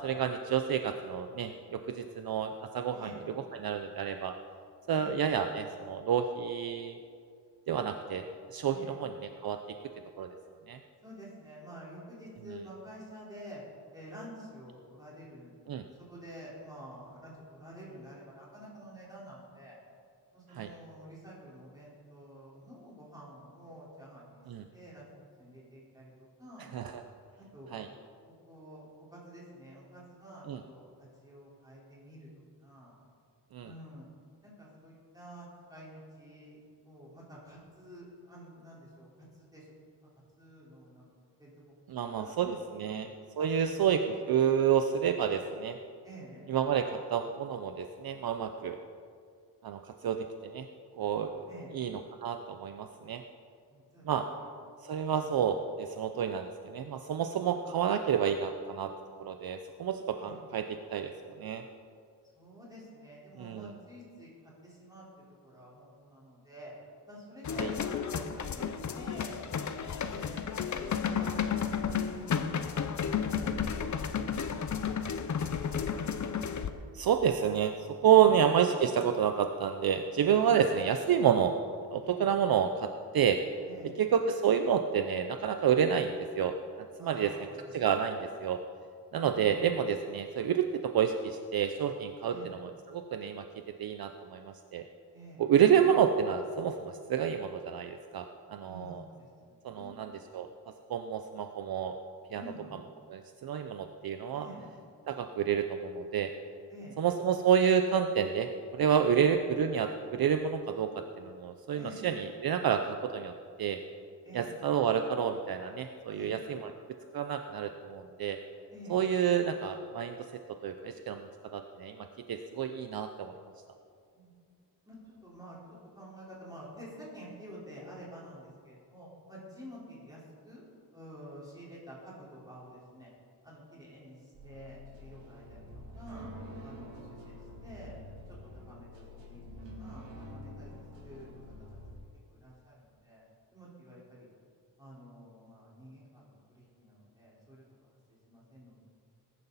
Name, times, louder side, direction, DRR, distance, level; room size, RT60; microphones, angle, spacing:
voice 1, 0.0-3.1 3.5-4.3 4.9-7.0 7.7-9.1 9.4-9.6 10.2-10.3 10.7-10.8 15.7-15.8 20.5-20.7 24.5-24.6 26.7-26.9 27.7-27.9 30.5-30.6 33.5-33.7 41.9-43.1 43.4-45.8 46.5-48.8 49.6-50.7 51.0-51.5 51.7-53.2 54.0-54.3 54.8-58.9 59.2-60.7 60.9-61.1 61.4-61.6 63.4-63.7 67.6-67.7 76.9-81.6 81.9-83.4 84.0-87.3 87.7-88.6 89.1-94.8 95.4-99.0 99.6-100.5 100.9-101.9 102.3-102.4 103.1-104.5 105.1-106.3 107.0-113.3 113.6-113.8 114.3-116.7 117.1-118.4 118.9-120.2 120.5-123.3, right 8 dB, 55° right, 7 dB, 0.7 m, -29 dB
voice 2, 2.9-3.2 4.9-5.2 8.7-8.9 11.0-13.6 13.9-15.5 15.8-19.8 20.3-24.4 24.7-25.0 25.4-26.7 27.0-27.8 28.4-32.3 32.6-32.9 33.6-34.1 34.4-39.7 40.4-41.1 41.4-41.6 42.0-42.3 43.4-43.8 46.0-46.5 51.5-51.7 53.7-54.5 55.0-55.4 57.4-57.5 60.2-60.4 62.3-65.1 65.4-66.7 67.1-69.4 70.0-71.4 71.8-74.9 75.3-75.8 76.2-76.8 78.0-78.4 80.4-80.8 82.0-82.3 83.6-84.0 87.0-87.9 89.3-89.7 92.3-92.5 95.1-95.5 98.6-99.9 102.3-102.7 104.3-104.7 106.7-107.0 111.7-112.1 114.2-114.5 116.1-116.4 118.7-119.0 124.1-124.3 124.8-130.6 130.9-133.1 133.4-136.3 136.6-138.0 138.3-138.4 138.7-140.7 141.0-141.3 142.3-143.2 143.5-144.3 144.8-148.9, right 1 dB, 10° right, -6 dB, 4.2 m, -49 dB
sound 1, 67.4-76.7, left 7 dB, 45° left, 0.7 m, -32 dB
sound 2, 134.3-141.9, left 1 dB, 85° right, 3.2 m, -47 dB
20.0 x 11.0 x 4.1 m, 2.2 s
wide cardioid pair, 160°, 42 cm